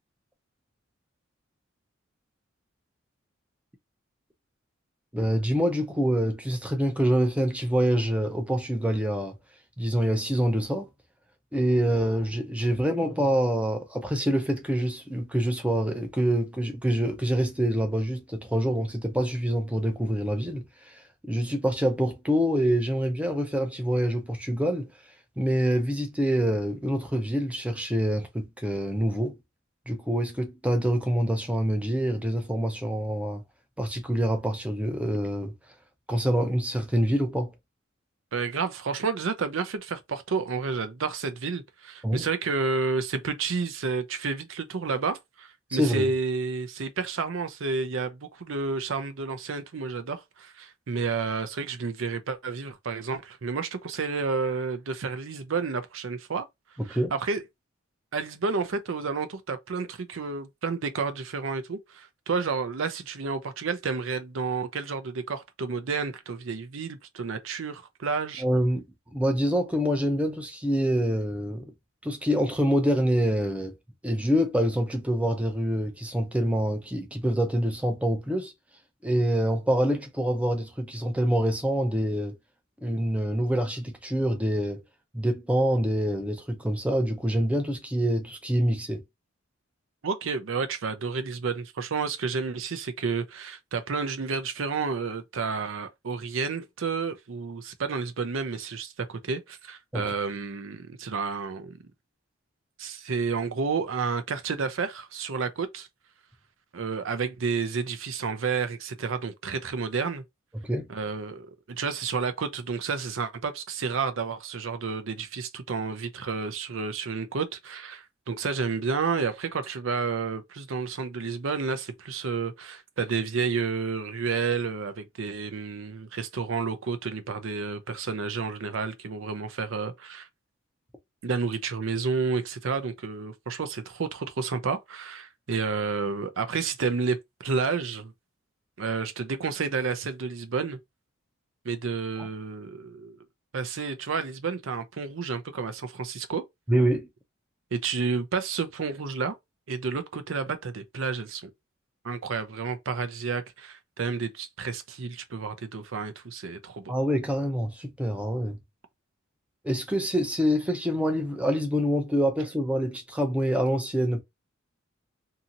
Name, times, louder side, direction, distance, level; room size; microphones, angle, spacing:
voice 1, 5.1-9.4 9.8-10.9 11.5-24.9 25.4-29.3 29.9-33.4 33.8-35.5 36.1-37.5 42.0-42.3 45.7-46.1 56.9-57.1 68.4-68.8 69.1-71.7 72.0-73.8 74.0-78.5 79.0-82.4 82.8-84.8 85.1-89.0 99.9-100.0 110.5-110.9 146.7-147.1 156.9-158.6 159.6-164.2, equal, 5° right, 0.5 m, -26 dB
voice 2, 38.3-56.5 56.8-57.4 58.1-68.4 90.0-101.8 102.8-105.9 106.7-110.2 110.9-130.3 131.2-138.1 138.8-140.8 141.6-143.3 143.5-146.4 147.7-149.4 149.7-151.5 152.0-156.9, right 5 dB, 65° right, 0.5 m, -30 dB
2.8 x 2.7 x 2.5 m
head